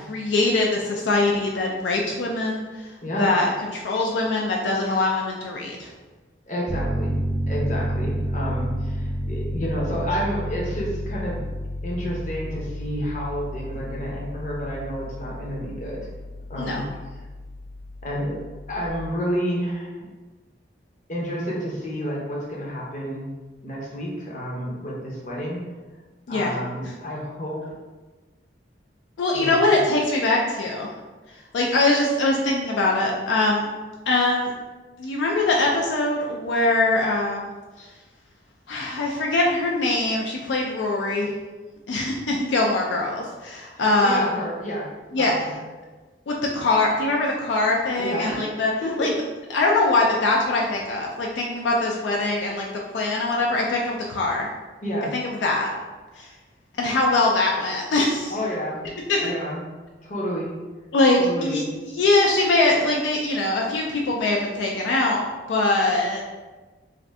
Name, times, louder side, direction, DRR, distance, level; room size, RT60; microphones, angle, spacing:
voice 1, 0.1-2.6 3.2-5.9 16.6-16.8 26.3-26.5 29.2-30.9 31.5-33.7 34.1-34.5 35.0-37.5 38.7-41.3 41.9-44.2 45.1-45.3 46.3-48.7 49.0-49.1 49.5-54.5 55.4-55.7 56.2-56.3 56.8-58.3 59.1-59.3 60.9-66.2, left 2 dB, 80° left, -1 dB, 0.4 m, -22 dB
voice 2, 6.4-7.2 7.5-11.5 11.8-16.1 16.5-16.8 18.0-20.0 21.1-23.3 23.6-25.7 26.3-27.6 29.3-29.8 37.8-37.9 43.8-44.9 45.2-45.5 48.0-48.6 48.8-49.1 54.8-55.1 58.3-58.8 59.1-59.6 60.0-60.6 61.2-61.6, equal, 45° left, -3 dB, 0.7 m, -30 dB
Piano, 6.7-18.9, equal, 20° right, 0.4 m, -31 dB
2.5 x 2.5 x 3.2 m, 1.3 s
head